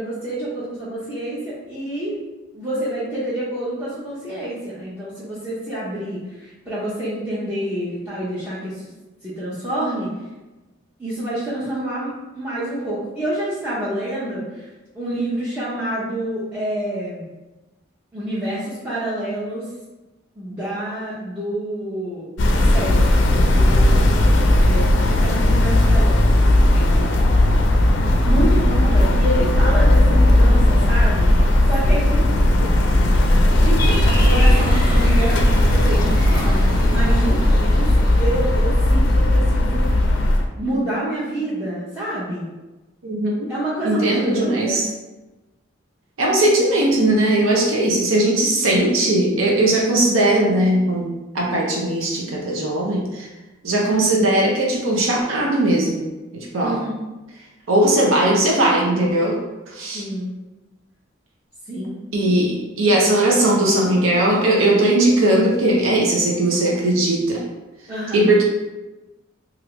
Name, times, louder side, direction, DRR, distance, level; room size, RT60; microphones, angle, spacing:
voice 1, 0.0-2.2 2.5-8.9 9.2-10.1 11.0-14.6 14.9-17.3 18.1-19.7 20.3-24.3 24.6-27.1 28.2-32.3 33.5-37.9 38.2-39.9 40.6-42.5 43.5-44.8 46.4-46.6 56.6-57.0 59.9-60.3 61.7-62.0 67.9-68.4, right 1 dB, 10° right, -11 dB, 0.7 m, -28 dB
sound 1, 22.4-40.4, left 1 dB, 60° left, 0.4 m, -16 dB
sound 2, 33.8-39.3, equal, 20° left, 0.9 m, -27 dB
voice 2, 43.0-43.5 43.8-44.9 46.2-53.3 53.6-56.0 56.3-56.8 57.7-59.4 59.7-60.0 62.1-67.4 68.1-68.4, right 1 dB, 90° right, -2 dB, 0.6 m, -18 dB
3.3 x 2.4 x 2.9 m, 1.1 s
head